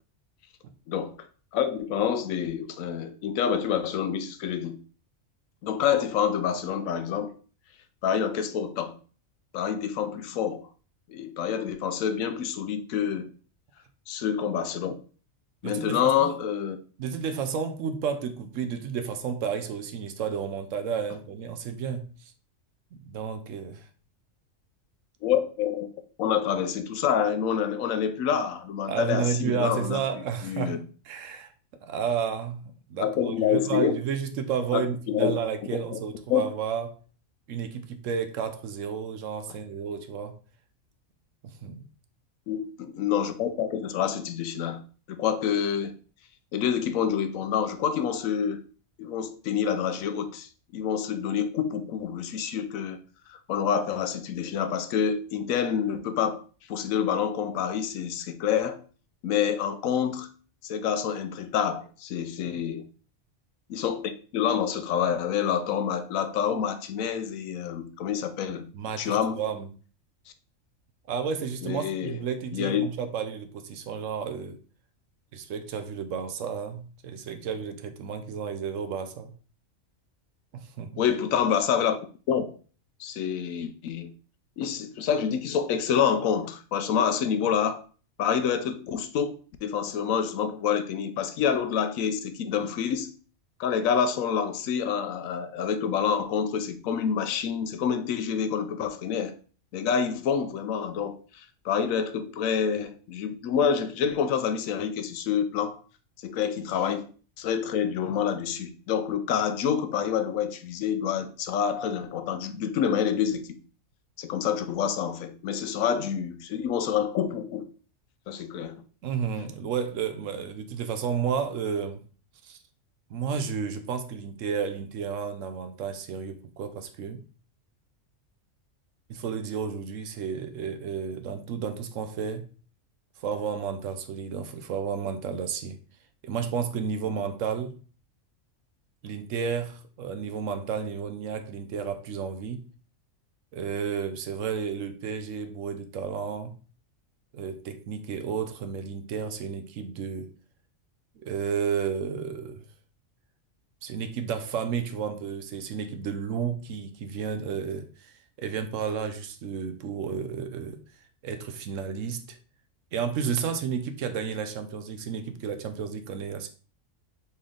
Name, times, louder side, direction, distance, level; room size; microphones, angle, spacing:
voice 1, 0.9-1.3 1.5-4.8 5.6-7.3 8.0-9.0 9.5-10.6 11.1-13.3 14.1-14.9 15.6-16.8 25.2-25.9 26.2-30.0 30.4-30.8 33.0-33.9 34.7-35.4 35.9-36.0 36.3-36.5 42.5-44.8 45.1-45.9 46.5-48.6 49.0-53.0 53.3-56.4 56.7-58.8 59.2-60.3 60.6-62.9 63.7-68.7 69.0-69.4 71.6-72.2 72.5-72.8 81.0-82.0 82.3-82.6 83.0-84.1 84.6-87.8 88.2-93.1 93.6-99.3 99.7-105.8 106.2-107.1 107.4-113.6 114.2-117.7 118.3-118.8 137.1-137.2, left 8 dB, 90° left, 1.0 m, -27 dB
voice 2, 15.6-16.4 17.0-22.3 22.9-23.9 28.9-31.5 31.8-37.0 37.5-40.4 41.6-41.8 62.4-62.6 68.7-69.7 71.1-74.6 75.3-79.3 80.5-81.0 119.0-122.0 122.4-122.6 123.1-127.2 129.1-132.5 133.2-135.8 136.2-137.8 139.0-142.7 143.5-146.6 147.3-150.3 151.2-152.7 153.8-160.8 161.2-162.4 162.9-166.5, right 7 dB, 75° right, 1.0 m, -32 dB
4.1 x 3.4 x 3.6 m
omnidirectional pair, 1.4 m